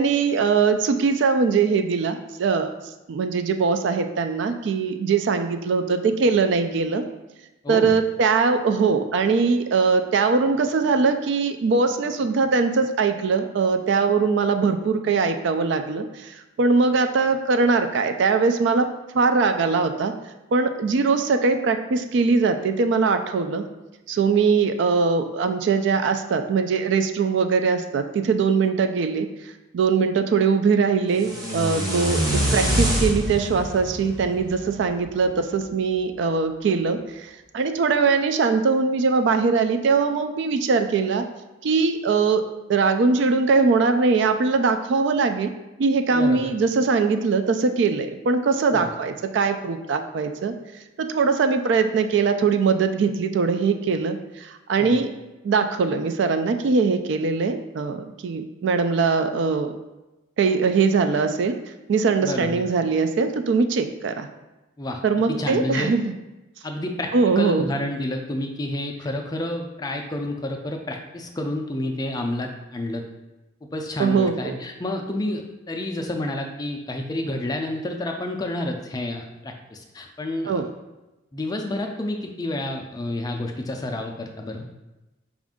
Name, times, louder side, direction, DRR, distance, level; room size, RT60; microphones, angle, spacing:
voice 1, 0.0-2.7 3.1-7.0 7.7-18.9 19.1-20.1 20.5-23.6 24.1-29.3 29.7-32.2 32.5-41.2 41.6-42.4 42.7-45.5 45.8-50.5 51.0-55.1 55.4-59.7 60.4-61.6 61.9-64.3 65.0-66.1 67.1-67.6 74.0-74.6 80.5-80.6, right 4 dB, 60° right, 7 dB, 0.3 m, -21 dB
dirty whee effect, 31.1-35.3, equal, 20° right, 0.7 m, -25 dB
voice 2, 46.1-46.5 48.7-48.9 54.8-55.0 62.2-62.7 64.8-65.0 65.3-65.9 66.6-73.0 73.7-80.6 81.3-84.6, left 1 dB, 20° left, 3 dB, 0.3 m, -29 dB
5.1 x 2.4 x 3.6 m, 1.0 s
head